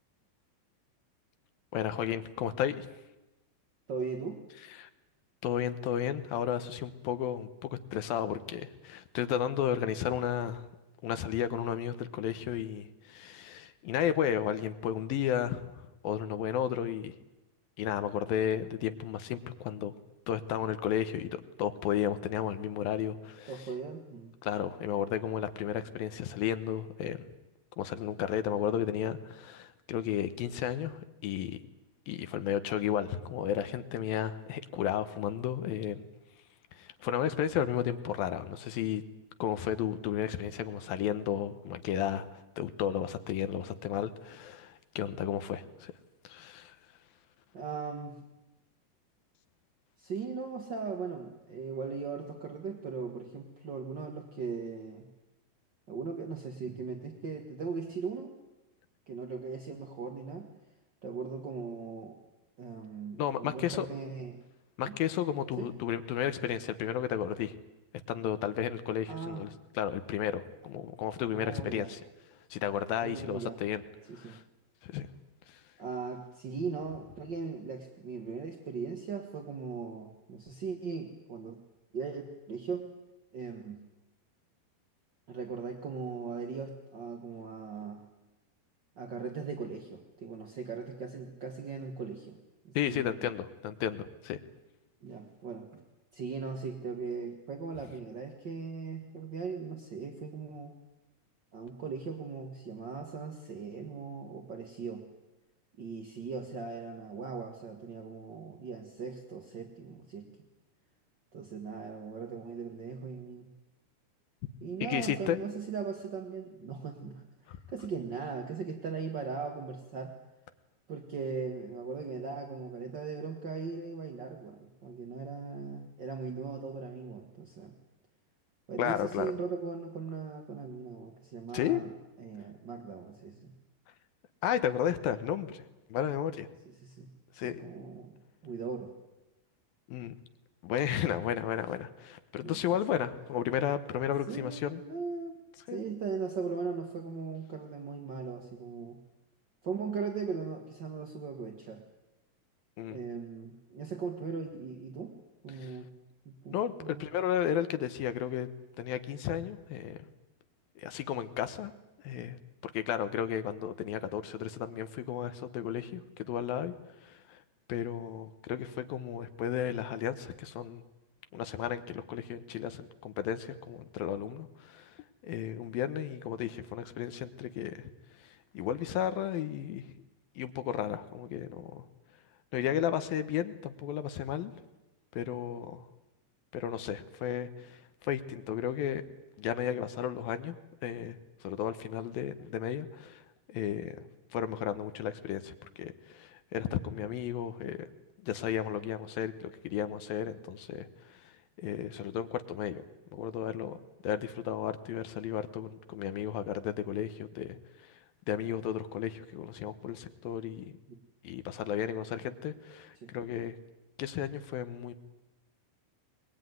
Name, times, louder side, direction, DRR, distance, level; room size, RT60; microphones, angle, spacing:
voice 1, 1.7-2.9 4.8-4.9 5.4-10.7 11.0-17.1 17.8-19.9 20.3-23.5 24.4-27.2 27.8-31.6 32.1-36.0 36.7-39.0 39.4-45.9 46.2-46.8 63.2-63.9 64.8-67.5 68.1-72.0 72.5-73.8 74.1-74.4 74.8-75.1 75.5-75.6 92.7-94.4 114.9-115.4 117.5-117.6 128.8-129.3 131.5-131.8 134.4-135.6 135.9-136.5 137.3-137.6 139.9-140.1 140.6-144.8 145.7-145.8 152.8-153.0 155.6-155.8 156.5-158.5 158.8-160.0 160.8-161.7 162.0-166.7 167.0-167.4 167.7-170.8 171.3-177.9 178.2-179.9 180.4-181.8 182.5-184.5 185.1-185.9 186.5-189.0 189.4-190.5 190.8-193.2 193.5-194.0 194.3-197.9 198.2-202.8 203.1-203.8 204.0-208.0 208.3-210.7 211.2-213.6 214.0-214.9, left 10 dB, 70° left, 11 dB, 2.8 m, -33 dB
voice 2, 3.9-4.4 23.5-24.3 47.5-48.2 50.0-55.1 55.9-58.4 59.1-60.5 61.0-62.2 62.6-64.4 64.8-65.0 65.6-65.7 69.1-69.5 71.3-71.9 73.0-73.6 74.1-74.4 75.8-81.6 81.9-82.9 83.3-83.8 85.3-88.0 89.0-92.4 92.6-93.3 95.0-95.8 96.1-100.8 101.5-105.0 105.8-110.3 111.3-113.5 114.6-117.2 117.7-120.2 120.9-127.8 128.7-131.9 132.2-133.5 136.8-137.1 137.3-138.9 142.4-142.6 144.3-145.4 145.7-149.0 149.6-151.8 152.9-155.2 155.4-155.9 156.2-156.5 156.8-157.1 210.9-211.0 212.9-213.1, right 5 dB, 50° right, 3 dB, 1.4 m, -39 dB
23.0 x 21.0 x 9.4 m, 1.0 s
omnidirectional pair, 4.5 m